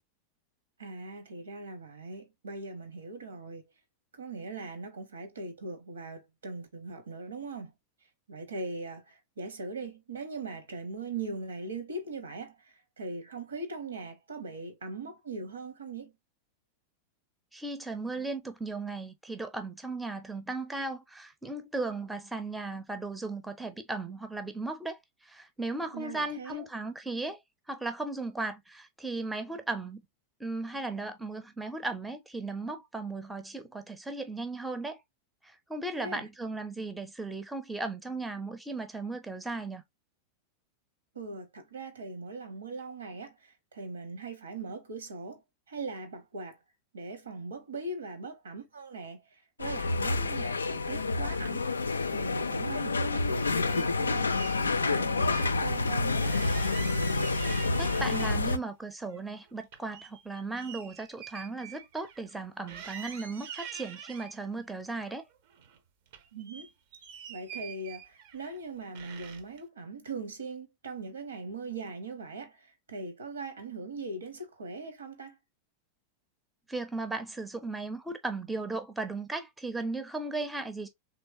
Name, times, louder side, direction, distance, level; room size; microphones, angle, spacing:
voice 1, 0.8-3.6 4.1-7.7 8.3-16.1 25.9-26.7 35.9-36.3 41.1-46.6 46.9-51.8 52.1-56.4 66.3-66.7 67.3-75.4, right 3 dB, 70° right, 1.0 m, -40 dB
voice 2, 17.5-27.4 27.7-30.0 30.4-35.0 35.4-39.8 57.8-65.2 76.7-80.9, right 3 dB, 5° right, 0.5 m, -36 dB
sound 1, 49.6-58.6, left 3 dB, 75° left, 0.3 m, -28 dB
sound 2, 53.4-53.9 54.3-55.5 55.8-55.9 56.2-58.6 59.0-62.4 62.7-64.3 64.9-65.8 66.1-68.6 69.0-69.6, right 8 dB, 50° right, 0.6 m, -46 dB
3.3 x 3.0 x 2.6 m
figure-of-eight pair, 90°, 0 cm